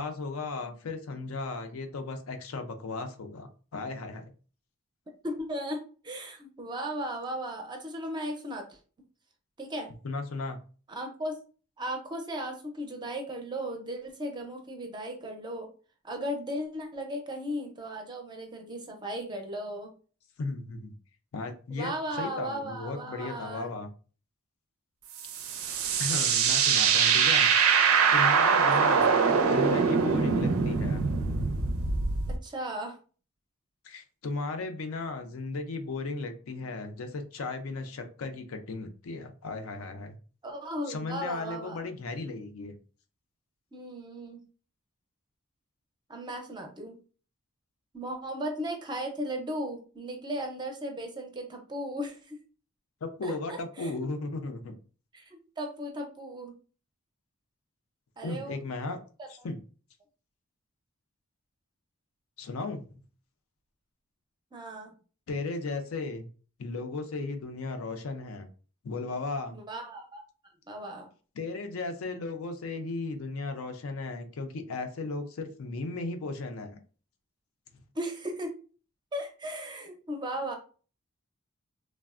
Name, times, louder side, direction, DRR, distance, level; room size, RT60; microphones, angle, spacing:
voice 1, 0.0-4.3 10.0-10.6 20.4-20.9 21.3-23.9 26.0-27.5 28.1-29.1 29.5-31.0 33.8-40.2 40.9-42.7 53.0-54.7 58.2-59.0 59.3-59.6 62.4-63.0 65.3-66.3 66.6-68.5 68.8-69.6 71.4-76.8, left 3 dB, 75° left, 6 dB, 0.5 m, -36 dB
voice 2, 5.2-8.8 9.6-9.9 10.9-11.4 11.8-15.7 16.0-19.9 21.7-23.7 28.5-29.0 32.3-33.0 40.4-41.8 43.7-44.4 46.1-47.0 47.9-52.4 53.2-54.1 55.1-56.5 58.2-58.6 59.2-59.3 64.5-64.9 69.5-70.2 70.7-71.1 77.9-78.5 79.1-80.6, equal, 20° right, 3 dB, 0.5 m, -36 dB
sound 1, 25.2-32.4, right 6 dB, 80° right, 0.4 m, -23 dB
3.2 x 2.0 x 2.3 m, 0.38 s
head